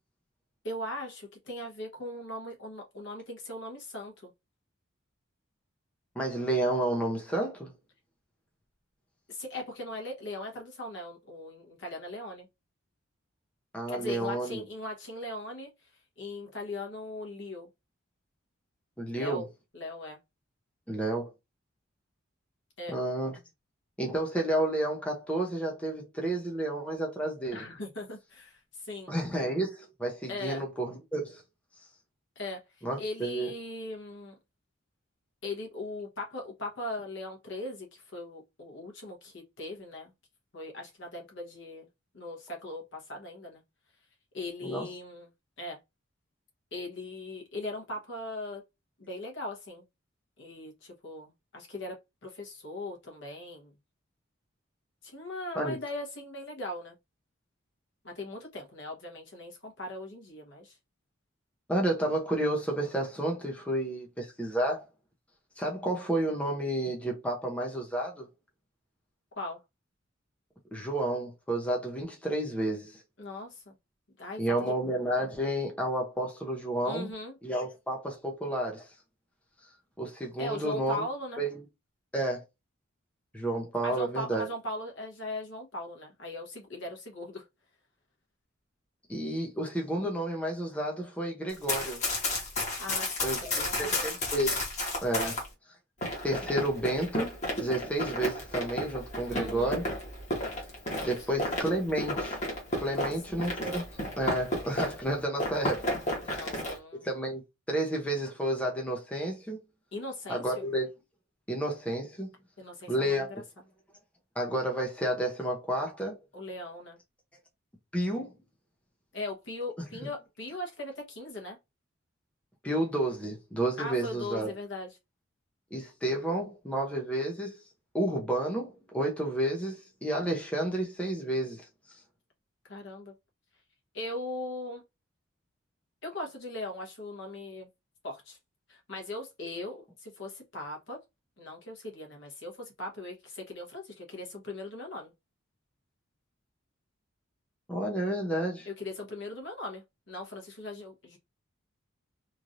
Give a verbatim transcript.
Eu acho que tem a ver com o nome, o, no- o nome tem que ser o nome santo. Mas Leão é um nome santo? Se, é porque não é le- leão é a tradução, né? O, o- em italiano é leone. Ah, Quer dizer, em latim, Leone. em latim leone, em italiano Leo. Leo? Leo, Leo é. Léo. É. Ah, então, se ele é o leão quatorze, já teve treze leões atrás dele. Sim, É isso? Vai é, seguindo por Deus. é. Nossa, Ele, hum, ele, o Papa, o Papa Leão treze, que foi o, o último que teve, né? Que foi, acho que na década de, no século passado ainda, né? Ele, nossa. hum, é, ele, ele era um papa bem legal, assim. E, tipo, acho que ele era professor também. Tinha uma, uma Olha, ideia, assim, bem legal, né? Mas tem muito tempo, né? Obviamente nem se compara hoje em dia, mas. olha, eu estava curioso sobre esse assunto e fui pesquisar. Sabe qual foi o nome de Papa mais usado? Qual? João. Foi usado vinte e três vezes. Nossa. Ai, E é falta uma de. homenagem ao apóstolo João Uhum. e aos papas populares. O É, o segundo João nome Paulo, né? foi. É, João Mas Paulo, é João Paulo, mas verdade. João Paulo é- já é João Paulo, né? Aí é o, seg- ele era o segundo. E o segundo nome mais usado foi Gregório. Ah, Foi sim, usado Gregório é mais. dezesseis vezes. É. Terceiro Bento, dezesseis vezes também, junto com Gregório. Depois Clemente. Clemente Nossa, não é, não é da nossa época. nossa, eu E não. também treze vezes foi usado Inocêncio. Agora Inocêncio? Le- Inocêncio. Inocêncio é o nome Leão. engraçado. Agora vai ser a décima quarta. O leão, né? Pio. É, o Pio, Pio, Pio acho que teve até quinze, né? Pio doze. doze Ah, foi vezes o doze, é usado. verdade. Estevão, nove vezes. Urbano, oito vezes. E Alexandre, seis vezes. Caramba. Eu, eu gosto de leão, acho o nome forte. Mas eu, eu, se fosse papa, não que eu seria, né? Mas se eu fosse papa, eu ia ser que nem o Francisco, eu queria ser o primeiro do meu nome. Olha, é Eu verdade. queria ser o primeiro do meu nome. Não, Francisco já,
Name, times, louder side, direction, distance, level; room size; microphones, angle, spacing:
voice 1, 0.6-4.3 9.3-12.5 13.9-15.7 16.2-17.7 19.1-19.5 19.7-20.2 22.8-23.0 27.5-29.1 30.3-30.6 32.4-34.4 35.4-40.1 40.5-41.9 42.1-43.6 44.3-45.3 45.6-45.8 46.7-48.6 49.0-49.8 50.4-52.0 52.2-53.7 55.0-56.9 58.0-60.8 69.4-69.6 73.2-73.7 74.2-74.7 76.8-77.4 80.4-81.4 83.8-87.5 92.8-94.2 95.1-95.3 99.3-99.8 102.9-103.1 106.2-107.1 109.9-110.6 112.6-113.4 116.3-117.0 119.1-121.6 123.8-125.0 132.6-133.1 133.9-134.8 136.0-137.7 138.0-138.4 138.7-141.0 141.4-145.1 148.6-151.2, left 1 dB, 60° left, 1.0 m, -39 dB
voice 2, 6.2-7.7 13.7-14.6 19.0-19.4 20.9-21.3 22.9-23.4 24.0-27.6 29.1-31.4 32.8-33.5 44.6-44.9 55.5-55.8 61.7-64.8 65.6-68.3 70.7-72.9 74.4-77.1 77.4-78.9 80.0-81.0 81.4-81.6 82.1-82.4 83.3-84.5 89.1-92.0 93.2-94.6 95.0-95.4 96.2-99.9 101.0-102.4 102.8-103.8 104.2-105.8 107.0-107.4 107.7-109.6 110.3-110.9 111.5-112.3 112.9-113.3 114.4-116.2 117.9-118.4 122.6-124.5 125.7-127.6 127.9-131.7 147.7-148.7, right 1 dB, 5° left, 0.6 m, -31 dB
Run, 91.5-95.5 96.0-105.1 105.4-106.8, left 1 dB, 35° left, 1.2 m, -33 dB
3.1 x 2.6 x 2.5 m
head